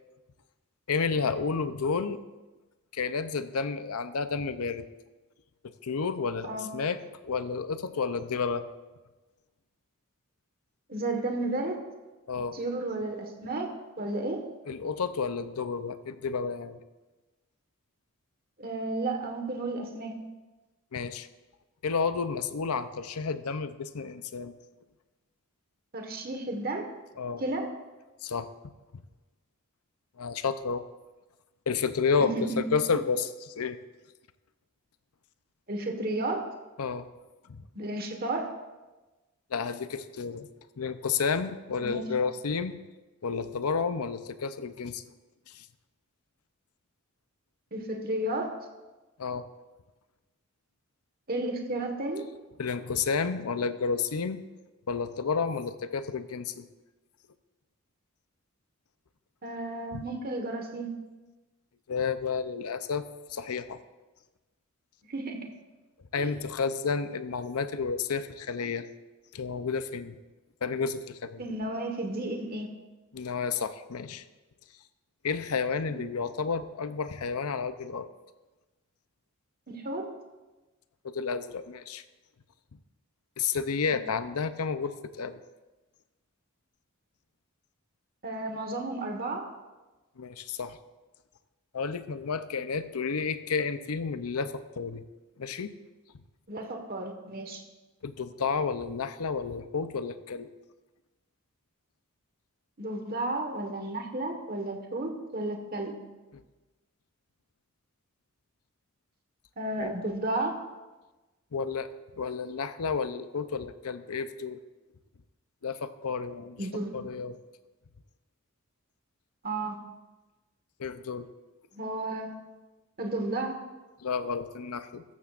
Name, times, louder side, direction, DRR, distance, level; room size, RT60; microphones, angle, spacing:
voice 1, 0.9-2.2 2.9-4.9 5.8-8.7 12.3-12.6 14.7-16.8 20.9-21.3 21.8-24.5 27.2-27.4 28.2-28.5 30.2-30.8 31.7-33.8 36.8-37.1 37.5-37.6 39.5-40.5 40.8-42.8 43.2-45.0 45.5-45.6 49.2-49.4 52.6-54.4 54.9-56.7 59.9-60.0 61.9-63.8 66.1-68.9 69.3-70.1 70.6-71.4 73.1-74.2 75.2-78.1 81.0-82.0 82.7-82.8 83.4-85.4 90.2-90.8 91.7-95.0 95.4-95.7 98.0-100.5 106.3-106.4 109.8-109.9 111.5-111.9 112.2-114.6 115.6-116.6 116.9-117.4 120.8-121.3 124.0-125.0, left 5 dB, 85° left, 11 dB, 0.6 m, -31 dB
voice 2, 10.9-11.8 12.5-13.7 14.0-14.4 18.6-20.2 25.9-26.9 27.4-27.7 32.2-32.7 35.7-36.4 37.7-38.5 41.8-42.1 47.7-48.5 51.3-52.2 59.4-60.9 65.1-65.5 66.2-66.3 71.4-72.7 75.9-76.0 79.7-80.1 88.2-89.5 96.5-97.6 102.8-106.0 109.6-110.6 116.6-117.0 119.4-119.8 121.7-122.4 123.0-123.6, right 2 dB, 40° right, 3 dB, 1.4 m, -32 dB
15.5 x 14.0 x 2.5 m, 1.2 s
head